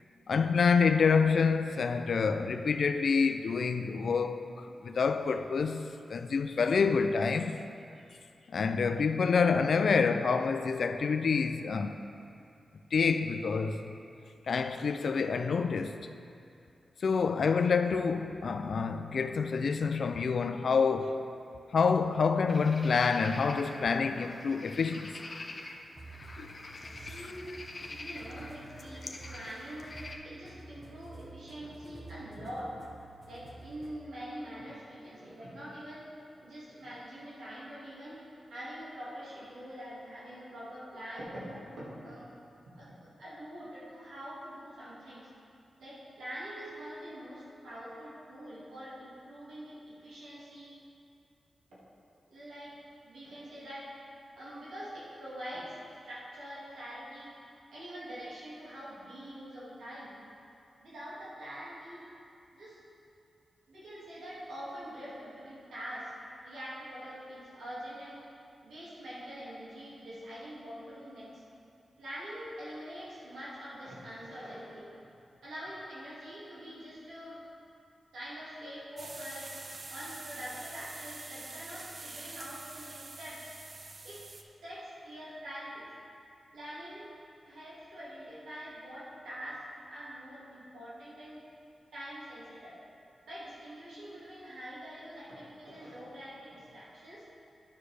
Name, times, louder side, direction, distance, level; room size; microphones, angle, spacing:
voice 1, 0.3-7.6 8.5-12.1 12.9-14.0 14.5-16.0 17.0-21.2 21.7-25.1 26.4-26.5, left 5 dB, 70° left, 0.3 m, -27 dB
sound 1, 22.5-30.2, left 2 dB, 50° left, 0.7 m, -45 dB
sound 2, 26.0-34.0, right 3 dB, 30° right, 1.2 m, -50 dB
voice 2, 27.0-32.8 33.3-36.1 36.4-38.2 38.5-42.4 42.8-45.3 45.8-50.8 52.3-52.8 53.0-53.9 54.3-55.8 56.0-57.3 57.7-60.2 60.8-62.1 62.5-62.8 63.7-66.1 66.4-68.2 68.6-71.4 72.0-74.9 75.4-77.4 78.1-79.5 79.9-83.5 84.0-84.2 84.6-85.9 86.5-87.0 87.5-89.6 89.9-91.4 91.9-92.8 93.3-97.2, equal, 90° right, 2.0 m, -44 dB
sound 3, 79.0-84.4, right 3 dB, 50° right, 0.6 m, -46 dB
9.9 x 6.4 x 3.3 m
cardioid pair, 60°, 0 cm